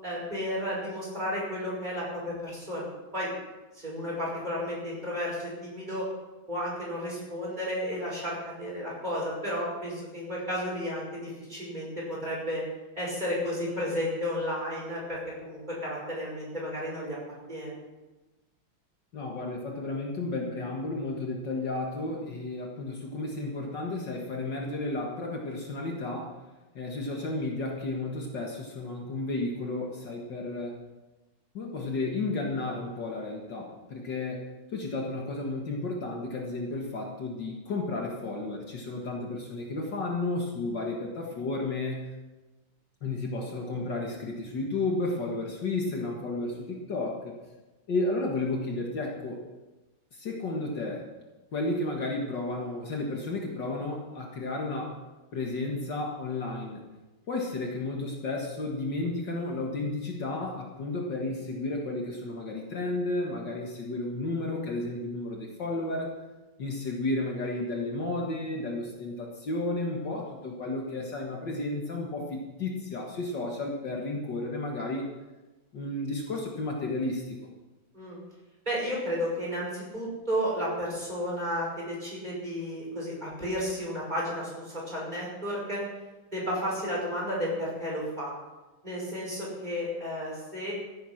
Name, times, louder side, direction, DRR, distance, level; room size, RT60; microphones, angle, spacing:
voice 1, 0.0-3.3 3.7-6.0 6.5-12.6 13.0-17.2 17.5-17.8 77.9-78.2 78.7-85.8 86.3-88.3 88.8-90.7, equal, 20° right, -5 dB, 5.9 m, -33 dB
voice 2, 19.1-26.3 26.8-30.8 31.5-34.4 34.7-42.1 43.0-47.3 47.9-49.4 50.1-51.0 51.5-54.9 55.3-56.8 57.3-66.1 66.6-75.1 75.7-77.4, left 2 dB, 60° left, 0 dB, 2.2 m, -32 dB
15.0 x 8.9 x 6.5 m, 1.1 s
omnidirectional pair, 2.3 m